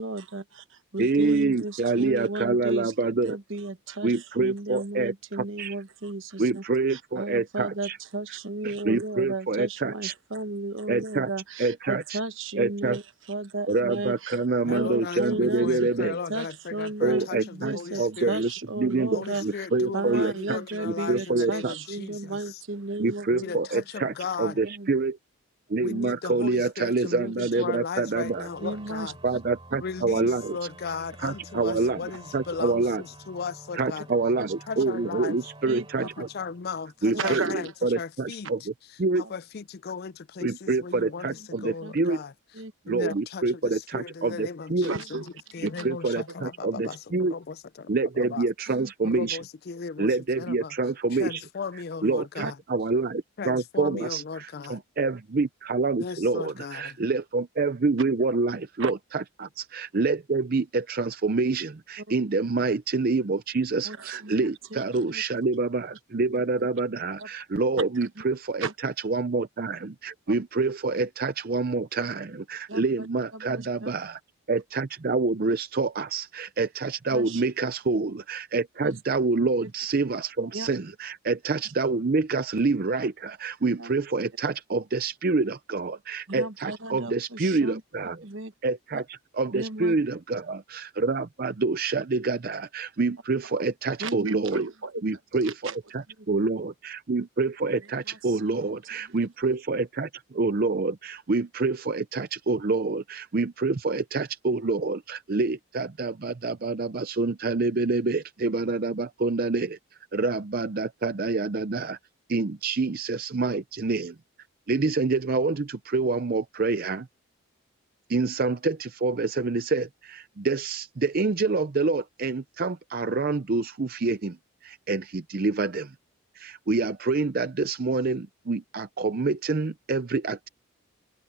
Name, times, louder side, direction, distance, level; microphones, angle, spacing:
voice 1, 0.0-6.6 6.9-13.0 13.3-19.7 19.9-23.6 24.6-24.9 27.4-27.6 28.6-29.1 34.4-34.5 35.6-36.1 37.1-37.5 41.5-41.9 42.5-42.7 44.8-45.3 45.6-45.9 48.7-49.3 52.4-52.5 58.8-58.9 63.8-65.2 66.3-66.7 67.2-67.3 67.8-67.9 68.2-68.3 68.6-68.7 72.7-73.1 73.3-73.9 77.1-77.4 78.8-79.0 80.5-80.7 83.8-83.9 86.3-87.8 88.2-88.5 88.9-89.0 89.5-89.9 94.0-95.7 98.1-98.8 99.1-99.2, right 2 dB, 60° right, 1.2 m, -34 dB
voice 2, 1.0-3.4 4.0-5.8 6.4-8.0 8.3-8.4 8.6-10.1 10.9-11.3 11.6-12.2 12.6-13.0 13.7-16.2 17.0-21.7 23.0-25.2 25.7-28.5 29.2-33.0 33.7-36.3 37.0-38.7 39.0-39.3 40.4-42.2 42.9-45.0 45.6-47.3 47.9-49.5 50.0-51.4 51.7-74.2 74.5-88.2 88.6-94.7 95.0-96.0 96.3-109.8 110.1-112.0 112.3-114.1 114.7-117.1 118.1-124.4 124.6-125.9 126.3-130.5, right 3 dB, 45° right, 0.5 m, -27 dB
voice 3, 14.7-18.4 19.1-22.4 23.3-24.6 25.8-29.2 29.8-34.1 34.7-35.4 36.0-38.5 39.2-42.3 42.9-45.2 45.5-48.5 49.0-50.1 50.4-50.7 51.1-52.6 53.4-54.8 56.0-57.0, left 5 dB, 45° left, 0.4 m, -36 dB
sound 1, 28.1-37.4, right 2 dB, 25° right, 5.8 m, -49 dB
head